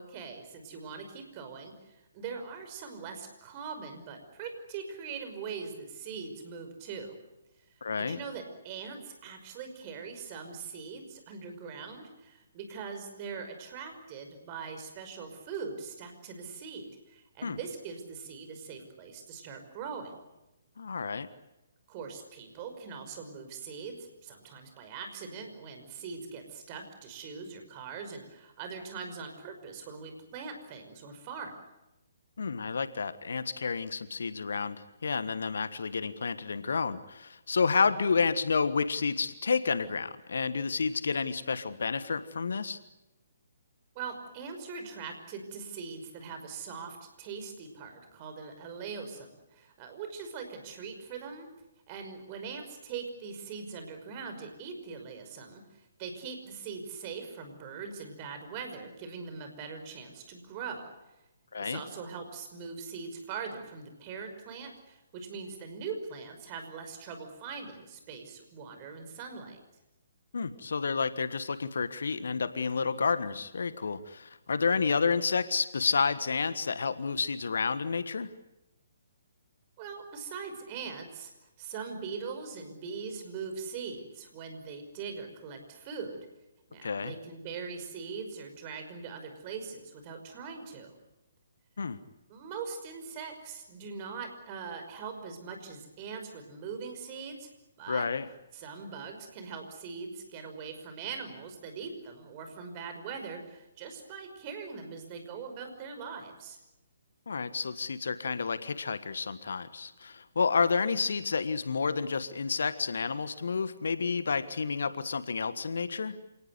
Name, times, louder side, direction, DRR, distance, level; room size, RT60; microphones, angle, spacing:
voice 1, 0.0-7.2 8.0-20.1 21.9-31.5 43.9-51.5 51.9-60.9 61.6-69.6 79.8-81.3 81.6-86.3 86.7-91.0 92.3-97.5 97.8-98.1 98.5-106.6, right 5 dB, 30° right, 6 dB, 5.5 m, -41 dB
voice 2, 7.8-8.2 17.4-17.6 20.8-21.3 32.4-42.8 61.5-61.8 70.3-78.3 86.8-87.1 91.8-92.0 97.9-98.3 107.3-116.2, left 5 dB, 60° left, 14 dB, 1.4 m, -30 dB
28.0 x 18.5 x 9.5 m, 0.97 s
figure-of-eight pair, 130°, 0 cm